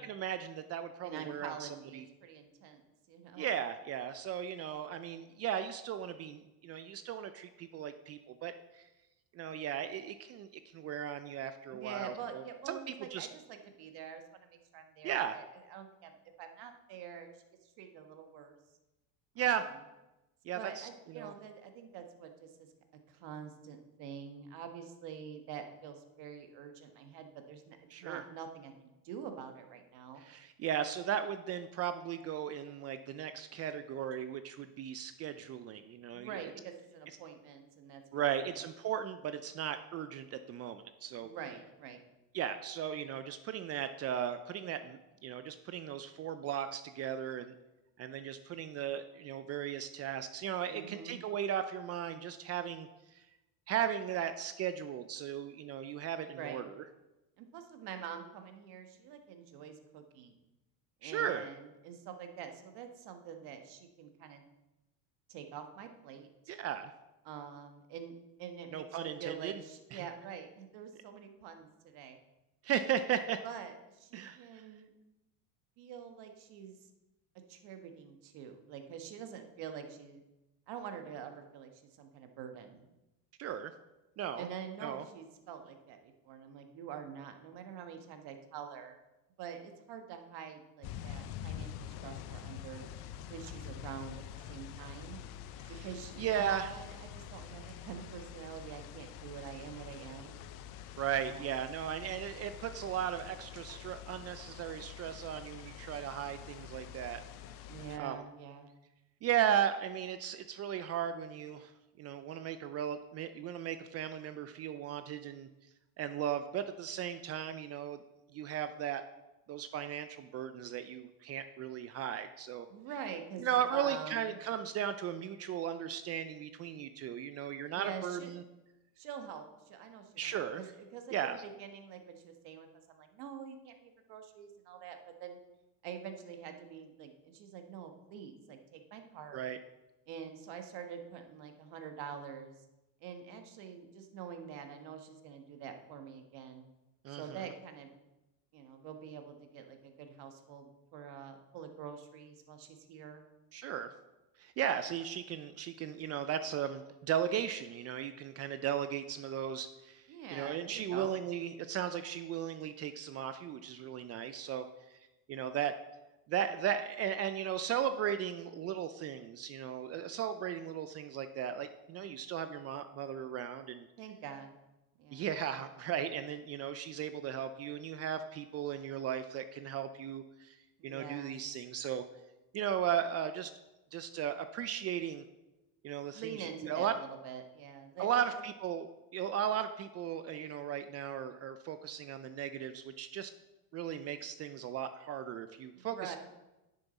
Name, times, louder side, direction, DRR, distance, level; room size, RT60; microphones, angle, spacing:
voice 1, 0.0-2.0 3.4-8.8 9.4-12.8 13.1-13.3 15.0-15.3 19.4-19.6 20.5-21.3 27.9-28.2 30.2-36.3 38.1-41.3 42.3-47.5 48.0-52.9 53.7-56.6 61.0-61.5 66.5-66.9 68.7-69.5 69.9-70.0 72.6-73.4 74.1-74.6 83.4-83.7 84.2-84.5 84.8-85.0 95.6-95.9 96.2-96.7 101.0-107.2 108.0-108.2 109.2-111.7 112.0-115.5 116.0-118.0 118.3-119.0 119.5-122.7 123.4-128.4 130.2-130.6 131.1-131.4 139.3-139.6 147.0-147.4 153.5-153.9 154.4-160.0 160.3-164.7 165.3-165.7 166.3-173.9 175.1-180.6 180.8-182.0 182.5-183.5 183.9-185.2 185.8-186.2 186.6-186.9 188.0-193.3 193.7-196.2, right 10 dB, 35° right, 11 dB, 0.4 m, -36 dB
voice 2, 1.0-2.8 3.1-3.5 11.7-15.4 15.7-18.5 19.4-19.5 20.5-22.7 23.1-30.2 36.1-38.3 41.2-42.0 50.7-51.2 56.3-56.6 57.4-60.3 61.0-64.4 65.3-66.3 67.2-68.1 68.4-72.2 73.4-74.9 75.8-76.9 77.5-80.2 80.7-82.8 84.4-89.0 89.4-92.8 93.3-95.2 95.8-100.4 101.2-101.8 107.7-108.7 122.7-124.4 127.7-128.3 129.0-135.4 135.8-139.5 140.1-142.5 143.0-146.6 147.1-147.9 148.5-153.2 160.1-161.1 174.0-174.5 175.0-175.3 180.8-181.3 186.1-188.3 195.7-196.2, right 8 dB, 55° right, 6 dB, 1.4 m, -46 dB
sound 1, 90.8-108.0, left 10 dB, 55° left, 0.7 m, -46 dB
9.9 x 6.9 x 4.1 m, 0.99 s
supercardioid pair, 105°, 47 cm